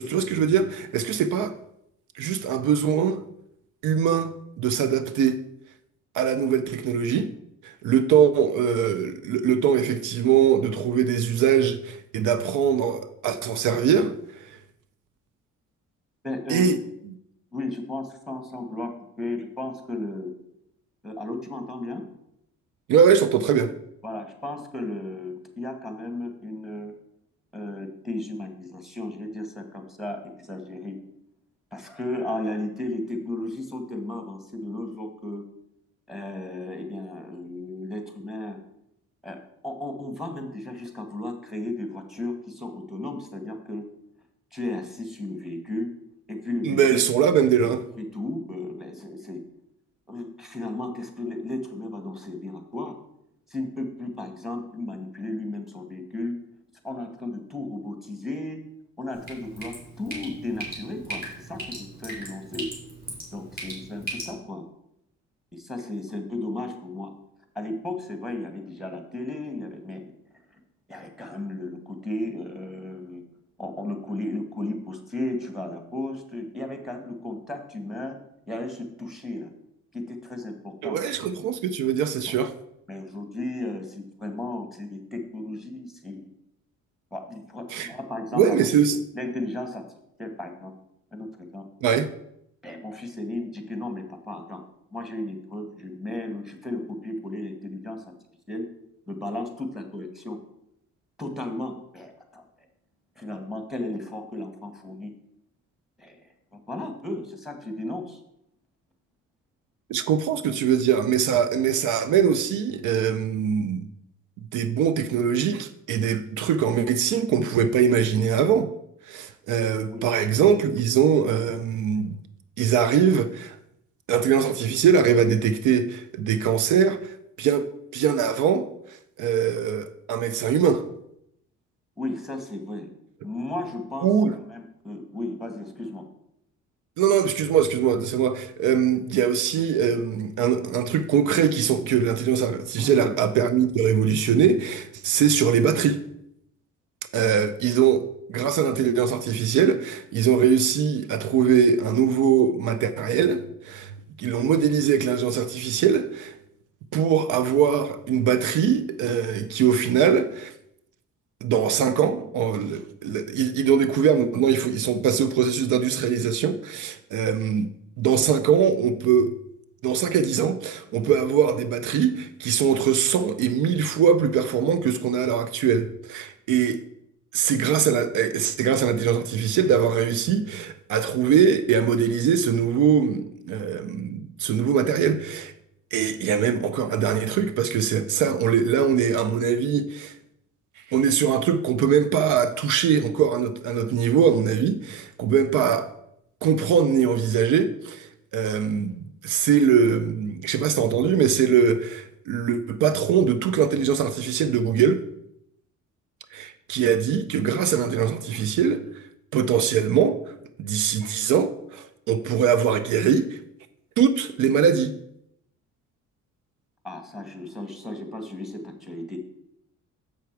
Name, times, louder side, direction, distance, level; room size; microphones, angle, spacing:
voice 1, 0.0-1.5 2.2-3.2 3.8-5.4 6.1-7.3 7.6-14.1 16.5-16.8 22.9-23.7 46.6-47.8 80.8-82.5 87.7-87.9 88.3-89.0 91.8-92.1 109.9-113.9 114.5-118.7 119.1-122.2 122.6-123.6 124.1-127.7 127.9-128.6 129.2-130.8 134.0-134.3 137.0-146.0 147.1-148.0 148.3-156.3 156.9-160.5 161.4-167.7 168.0-169.3 169.8-176.8 177.3-185.5 185.9-190.1 190.9-195.9 196.4-205.0 206.3-208.9 209.3-210.2 210.6-213.4 214.0-214.9, right 8 dB, 85° right, 0.6 m, -22 dB
voice 2, 16.2-16.8 17.5-18.9 19.2-20.4 21.0-22.0 24.0-26.9 27.5-31.0 31.7-35.4 36.1-38.6 39.2-39.4 39.6-43.8 44.5-45.9 46.3-47.0 47.6-47.7 48.0-49.4 50.1-52.9 53.5-56.3 56.8-58.6 59.0-62.7 63.3-64.6 65.5-67.1 67.5-70.1 70.9-73.2 73.6-78.2 78.5-79.5 79.9-81.0 82.3-82.4 82.9-86.3 87.1-88.6 89.1-89.8 90.2-90.7 91.1-91.6 92.6-94.6 94.9-98.0 98.5-98.6 99.1-100.4 101.2-102.4 103.1-105.1 106.0-106.2 106.5-108.2 119.9-120.5 132.0-132.9 133.2-134.1 134.5-136.1 142.8-143.1 147.3-147.4 216.8-219.2, left 2 dB, ahead, 1.7 m, -34 dB
Drip, 59.1-64.3, right 1 dB, 30° right, 3.5 m, -38 dB
7.3 x 5.8 x 4.6 m
cardioid pair, 90°, 30 cm